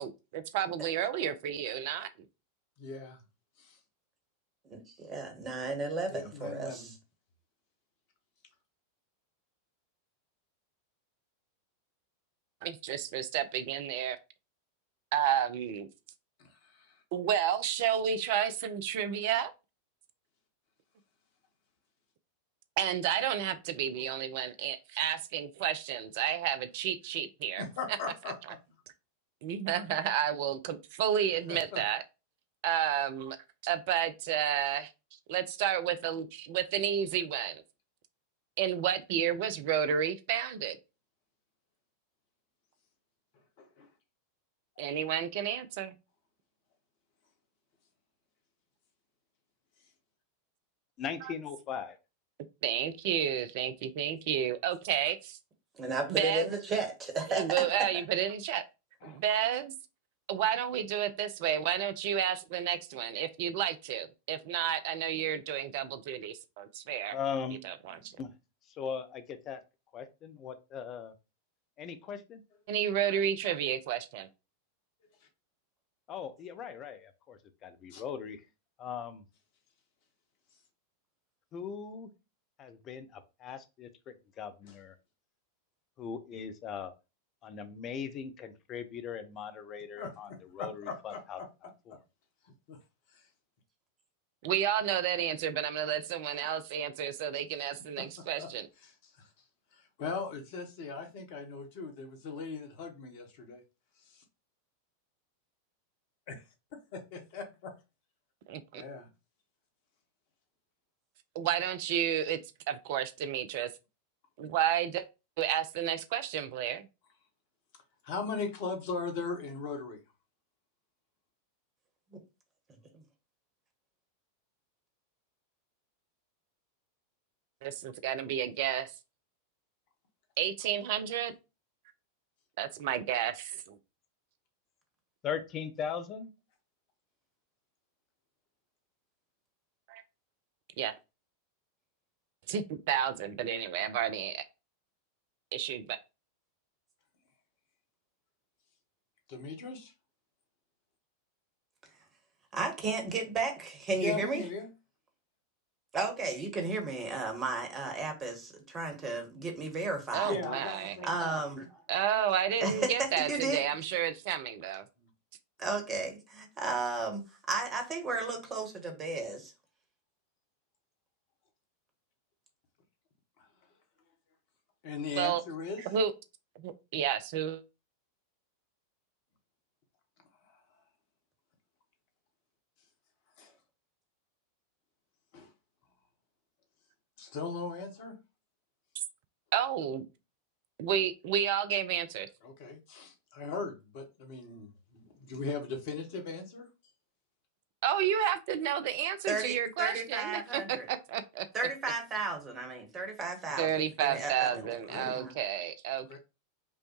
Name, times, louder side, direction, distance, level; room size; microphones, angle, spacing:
voice 1, 0.0-2.1 12.6-14.2 15.1-15.9 17.1-19.5 22.8-27.6 29.4-32.0 32.6-33.4 33.6-34.9 35.3-37.6 38.6-40.8 44.8-45.9 51.2-51.3 52.6-55.4 56.1-56.5 57.3-58.6 59.0-59.7 60.3-67.2 67.6-68.0 72.7-74.3 94.4-98.7 108.5-108.8 111.3-112.4 112.7-113.7 114.4-115.1 115.4-116.9 127.6-128.9 130.4-131.3 132.6-133.8 139.9-140.0 140.8-140.9 142.5-144.4 145.5-146.0 160.1-161.0 161.9-164.8 175.1-175.4 175.8-176.1 176.6-177.6 189.5-190.0 190.8-192.3 197.8-201.5 203.6-206.2, right 10 dB, 50° right, 0.4 m, -31 dB
voice 2, 2.8-3.2 3.6-3.8 6.1-6.9 16.4-17.0 27.6-28.6 31.5-31.8 43.6-43.9 59.0-59.2 77.9-78.0 90.0-91.5 92.7-92.8 93.1-93.2 98.0-98.1 98.4-98.5 98.8-99.3 99.7-103.6 104.1-104.2 106.3-106.4 106.7-107.7 108.7-109.1 118.0-120.0 149.3-149.9 154.0-154.7 160.2-161.4 173.4-173.5 174.8-175.8 183.4-183.5 185.3-185.5 187.2-188.1 192.4-196.7 204.5-205.2 206.1-206.2, left 4 dB, 50° left, 1.1 m, -39 dB
voice 3, 4.7-6.9 55.7-57.8 152.5-154.4 155.9-160.4 161.0-161.8 162.6-163.6 165.6-167.2 167.5-169.5 199.3-200.9 201.5-204.5 204.9-205.3, right 3 dB, 25° right, 1.2 m, -34 dB
voice 4, 51.0-52.0 67.1-67.6 68.2-68.3 68.7-69.6 69.9-71.1 71.8-72.4 76.1-78.4 78.8-79.2 81.5-82.1 82.6-84.9 86.0-86.9 87.4-91.4 91.9-92.0 135.2-136.3, left 7 dB, 35° left, 0.6 m, -39 dB
5.3 x 2.2 x 3.0 m
figure-of-eight pair, 90°, 0 cm